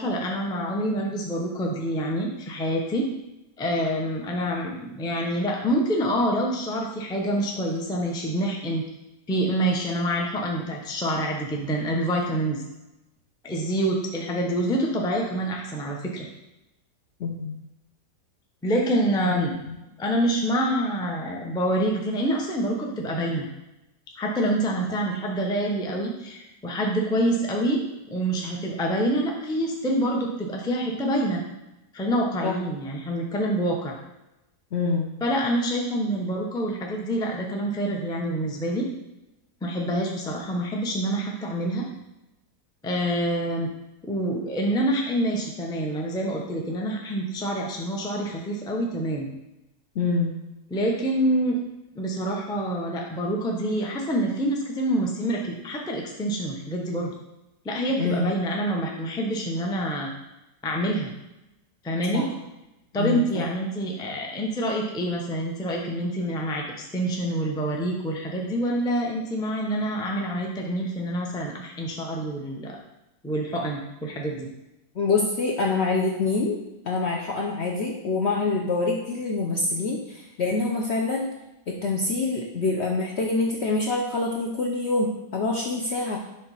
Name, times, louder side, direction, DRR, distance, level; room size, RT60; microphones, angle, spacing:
voice 1, 0.0-3.0 3.6-8.8 9.3-12.6 13.4-16.3 18.6-19.5 20.0-23.5 24.2-31.4 31.9-34.0 35.2-38.9 39.6-41.8 42.8-43.7 44.0-49.3 50.7-51.6 51.9-57.1 57.6-60.1 60.6-61.1 61.8-62.3 62.9-72.8 73.2-74.5, right 1 dB, 5° left, -1 dB, 0.4 m, -26 dB
voice 2, 17.2-17.5 19.3-19.8 32.4-32.6 34.7-35.1 50.0-50.3 57.9-58.3 62.1-62.3 62.9-63.5 75.0-81.3 81.7-86.2, left 3 dB, 60° left, -1 dB, 0.7 m, -26 dB
5.5 x 3.8 x 5.6 m, 0.95 s
omnidirectional pair, 1.7 m